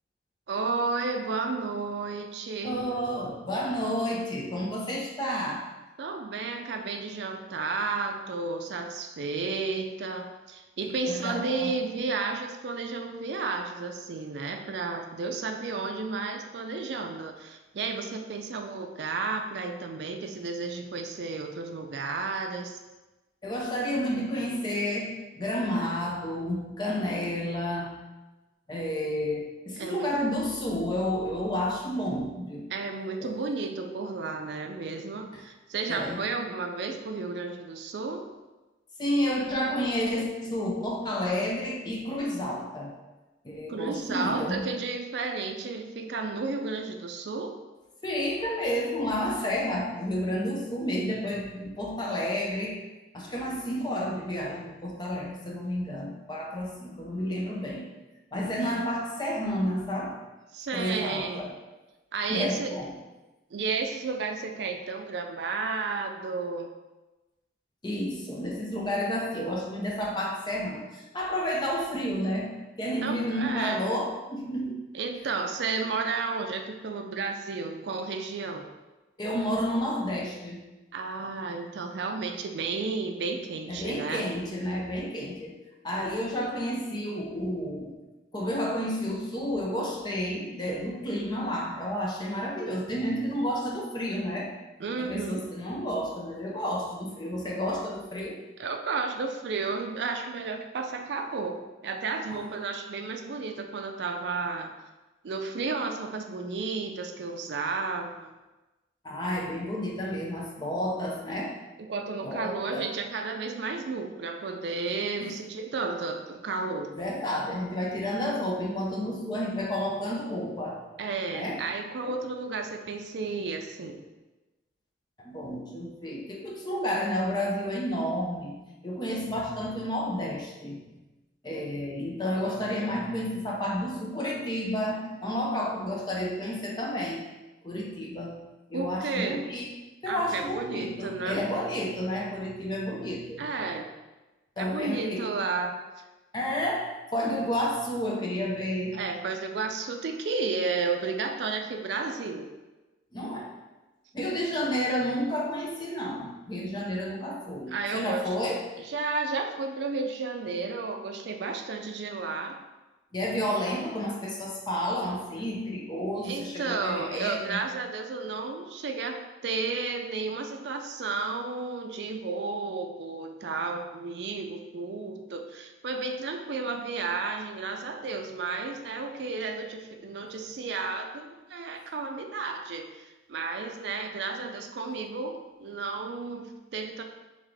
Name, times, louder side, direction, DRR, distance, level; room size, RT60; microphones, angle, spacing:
voice 1, 0.5-2.8 6.0-22.8 29.8-30.1 32.7-38.3 43.7-47.6 60.5-61.5 62.1-62.7 63.5-66.7 73.0-73.8 74.9-78.7 80.9-84.3 94.8-95.5 98.6-104.8 105.2-108.3 111.8-116.9 121.0-124.0 138.7-139.4 140.1-141.5 143.4-143.9 144.6-145.9 148.9-152.5 157.7-158.3 158.8-162.6 166.2-187.0, right 4 dB, 65° right, 5 dB, 0.4 m, -32 dB
voice 2, 2.6-5.7 11.1-11.7 23.4-27.9 28.7-32.7 33.2-33.4 35.3-35.4 35.9-36.2 39.0-42.9 43.4-44.7 48.0-52.8 53.1-57.9 58.3-60.2 60.7-61.6 62.3-63.0 67.8-74.8 79.2-80.6 83.7-85.6 85.8-88.0 88.3-94.5 95.0-98.4 102.3-102.4 109.0-111.5 112.2-112.9 115.2-115.4 116.9-120.8 121.3-121.6 122.0-122.1 125.2-128.5 128.8-130.8 131.4-137.2 137.6-138.4 138.7-139.7 140.0-143.4 144.6-145.3 146.3-149.0 153.1-153.5 154.1-158.6 163.1-167.6, equal, 25° left, -2 dB, 0.6 m, -31 dB
3.9 x 3.5 x 3.3 m, 1.1 s
head